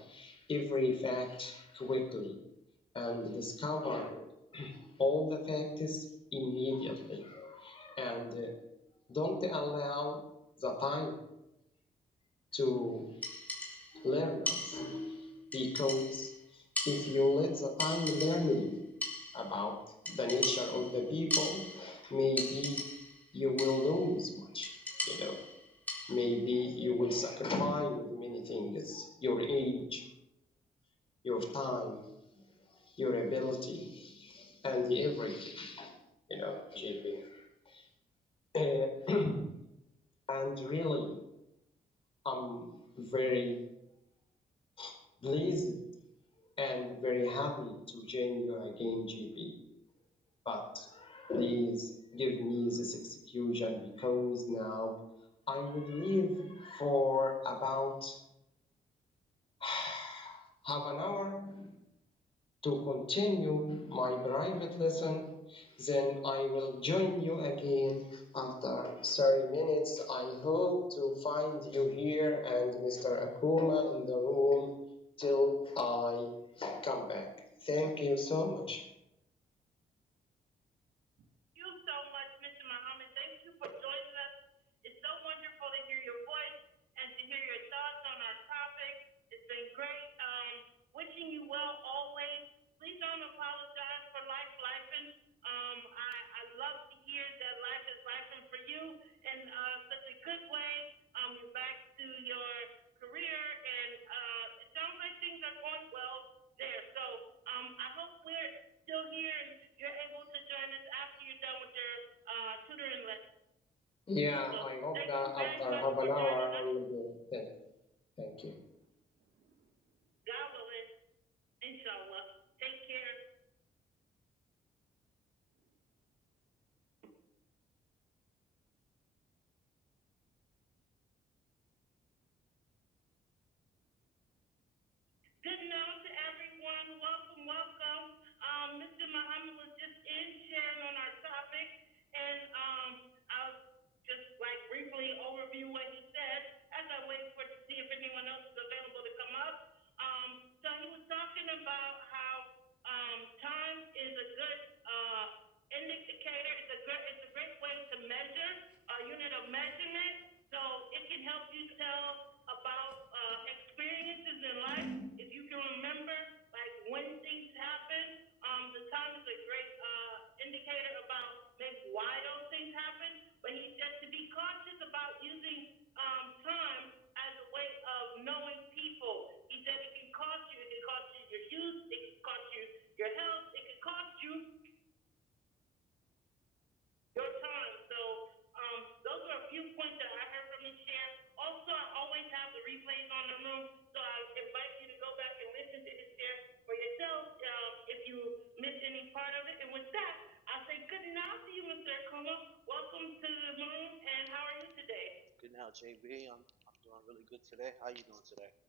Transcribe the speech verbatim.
If we fact quickly and discover all the facts immediately, and uh, don't allow the time to learn us, because if you let the time learn you about the nature of the people, maybe you will lose much, you know. Maybe you will sacrifice many things, your age, your time, your ability, and everything, you know, J P. Uh, and really, I'm very pleased and very happy to join you again, J P. But please give me this excuse, because now I will leave for about half an hour to continue my private lesson. Then I will join you again after thirty minutes. I hope to find you here and Mister Akuma in the room till I come back. Thank you so much. You well always. Please don't apologize for life lifing. Um, I, I love to hear that life is lifing for you in uh, such a good way. Um, you're back to your career, and uh, it sounds like things are going well there. So um, I hope we're still here and you're able to join us after you're done with your uh, tutoring lesson. Yeah, so I hope that after half an hour I will be there. Thank you. God willing. Inshallah. Take care. Good night to everyone. Welcome, welcome. Um, Mister Muhammad was just in sharing on our topic, and um, I'll just like briefly overview what he said as I wait for to see if anyone else is available to come up. Um, so he was talking about how um, time is a good uh, indicator. It's a good, it's a great way to measure, a unit of measurement. So it can help you tell about uh, experiences in life. If you can remember, like when things happen, um, the time is a great uh, indicator about maybe why those things happen. But he said to be cautious about using um, time as a way of knowing people. He said it can cost you, it can cost you your youth, it can cost you your health, it can cost you your time. So um, those are a few points that I heard from him share. Also, I always have the replays on the room, so I invite you to go back and listen to his share for yourself um, if you missed any part of it. And with that, I'll say good night to you, Mister Akuma. Welcome to the room, and how are you today? Good now, J B. I'm, I'm doing really good today. How are you doing today?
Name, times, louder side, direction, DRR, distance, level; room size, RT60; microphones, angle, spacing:
voice 1, 0.0-2.4 2.9-8.6 9.1-10.3 10.6-11.3 12.5-13.2 13.9-18.8 19.3-22.9 23.3-25.4 26.1-30.1 31.2-32.1 33.0-35.9 36.3-37.8 38.5-39.6 40.3-41.2 42.2-43.6 44.8-44.9 45.2-45.9 46.6-49.5 50.4-55.0 55.5-58.2 59.6-61.7 62.6-74.8 75.2-78.8 114.1-117.5 118.2-118.5, left 2 dB, 40° left, 4 dB, 4.4 m, -34 dB
sound 1, 13.2-14.0 14.5-15.1 15.5-16.3 16.8-17.5 17.8-18.7 19.0-19.6 20.1-22.0 22.4-23.2 23.6-24.1 24.6-26.4, left 1 dB, 10° left, 4.2 m, -39 dB
voice 2, 81.6-83.3 83.6-84.3 85.0-86.5 87.0-88.9 89.5-90.6 90.9-92.4 92.8-95.1 95.4-96.7 97.1-99.8 100.0-100.8 101.1-102.7 103.0-104.5 104.7-106.2 106.6-107.2 107.5-108.6 108.9-112.0 112.3-113.2 114.5-114.6 114.9-116.6 120.3-120.8 121.6-122.2 122.6-123.2 135.4-141.7 142.1-143.0 143.3-143.5 144.0-146.4 146.7-149.5 150.0-150.3 150.6-152.4 152.8-154.6 154.8-155.3 155.7-158.6 158.9-160.2 160.5-162.2 162.5-164.9 165.2-166.3 166.5-168.1 168.4-171.3 171.6-173.1 173.4-175.6 176.0-176.9 177.2-179.2 179.5-182.7 183.0-184.4 187.2-188.2 188.5-191.1 191.4-193.6 193.9-196.4 196.7-198.3 198.6-202.4 202.7-205.1, right 7 dB, 90° right, 5 dB, 2.2 m, -42 dB
Scissors, 157.3-163.4 164.0-165.1, right 1 dB, 5° right, 4.6 m, -52 dB
voice 3, 205.5-206.4 206.9-207.2 207.6-208.5, right 9 dB, 50° right, 16 dB, 0.4 m, -49 dB
19.5 x 13.5 x 4.0 m, 0.85 s
cardioid pair, 95°, 15 cm